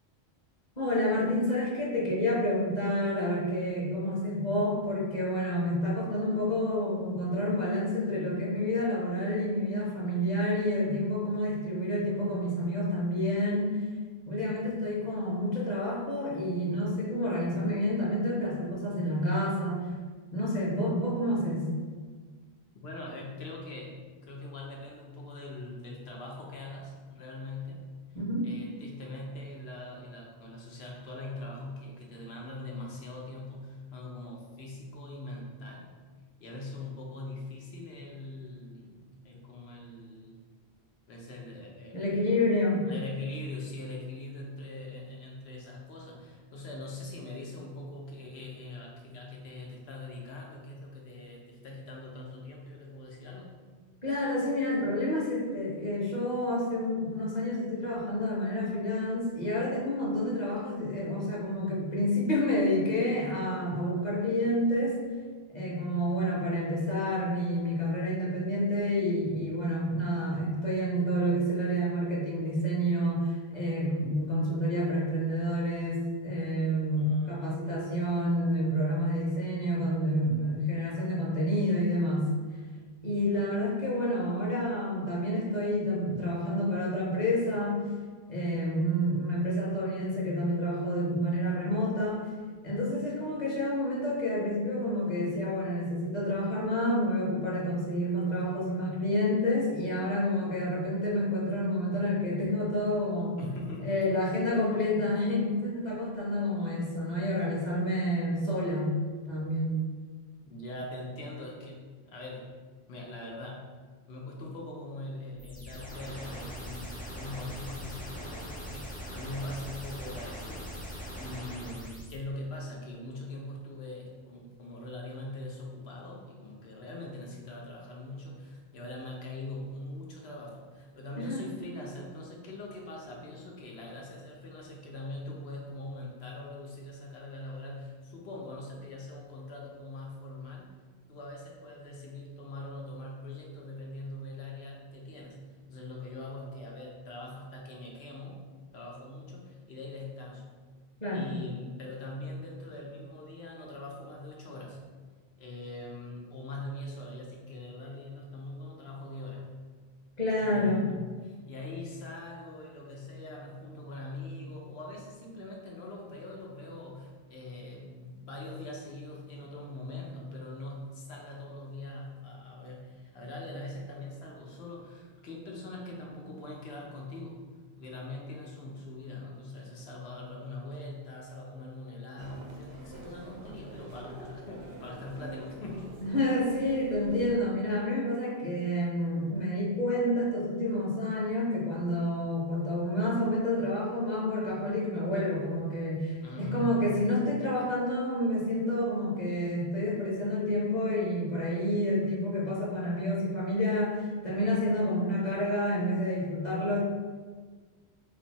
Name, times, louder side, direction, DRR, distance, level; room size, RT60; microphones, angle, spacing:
voice 1, 0.8-13.8 14.3-19.8 20.3-21.7 28.1-28.5 41.9-42.9 54.0-65.0 65.5-82.3 83.0-87.8 88.3-92.2 92.6-103.4 103.8-108.9 109.3-109.8 131.2-131.4 151.0-151.3 160.2-160.9 186.0-206.8, left 1 dB, 45° left, -5 dB, 0.9 m, -29 dB
voice 2, 22.8-24.0 24.3-27.9 28.4-35.9 36.4-40.4 41.1-42.4 42.8-53.5 77.0-77.5 103.4-103.9 110.5-112.5 112.9-113.7 114.1-140.7 141.1-145.4 145.7-148.4 148.7-150.5 151.1-154.8 155.4-159.5 160.4-177.5 177.8-185.9 196.2-196.8, left 2 dB, 75° left, -1 dB, 0.9 m, -42 dB
sound 1, 115.4-122.2, equal, 10° left, 0.4 m, -41 dB
Human voice, 182.2-187.4, right 2 dB, 75° right, 0.8 m, -46 dB
2.6 x 2.6 x 4.0 m, 1.5 s
omnidirectional pair, 1.1 m